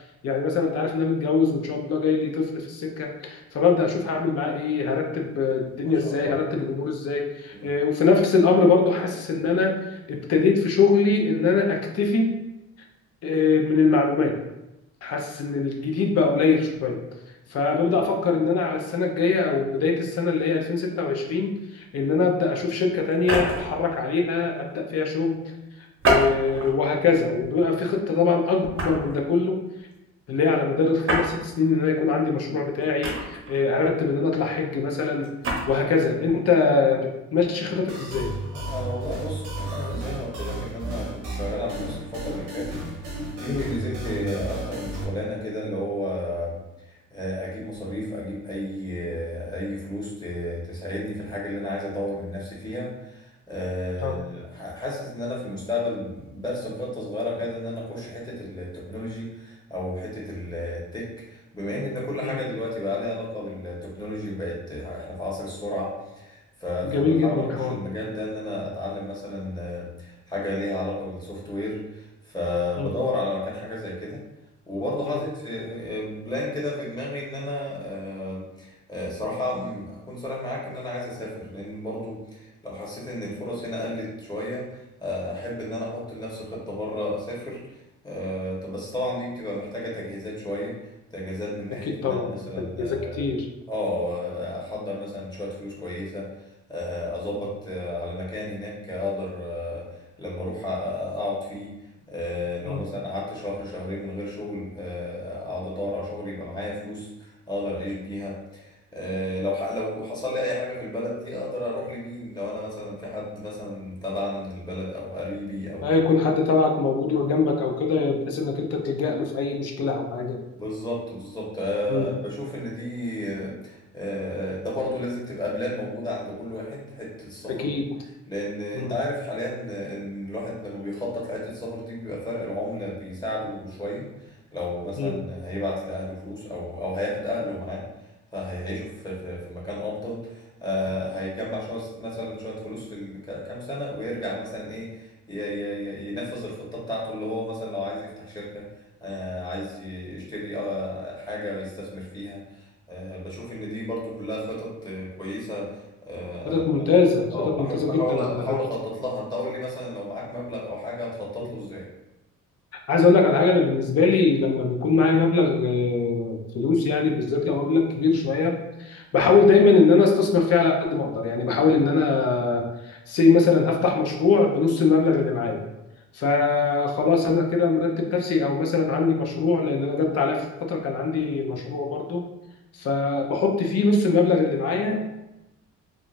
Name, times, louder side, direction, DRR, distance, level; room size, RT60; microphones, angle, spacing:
voice 1, 0.2-12.3 13.2-14.3 15.0-17.0 17.5-25.4 26.1-29.6 30.3-38.3 43.5-43.7 54.0-54.2 62.2-62.4 66.9-67.8 72.8-72.9 75.1-75.2 92.0-92.3 92.6-93.5 102.7-102.8 115.8-120.4 121.9-122.1 127.5-127.8 128.7-128.9 135.0-135.2 156.5-158.6 162.9-175.6 176.1-182.2 182.8-185.0, left 4 dB, 55° left, 2 dB, 0.6 m, -22 dB
voice 2, 5.8-6.4 7.5-7.7 38.5-42.8 43.4-46.6 46.8-74.2 74.7-87.6 88.0-90.8 91.1-93.3 93.7-96.3 96.7-101.7 102.1-115.9 120.5-127.8 128.3-137.8 138.3-148.6 149.0-156.7 157.3-161.9, left 1 dB, 15° left, -5 dB, 1.2 m, -32 dB
sound 1, 23.1-23.8 26.0-26.8 27.4-27.6 28.8-29.1 31.0-31.3 33.0-33.6 35.2-35.6, right 1 dB, 45° right, 0.8 m, -24 dB
sound 2, 37.9-45.0, right 1 dB, 90° right, 1.1 m, -33 dB
3.6 x 2.4 x 2.5 m, 0.93 s
cardioid pair, 90°, 30 cm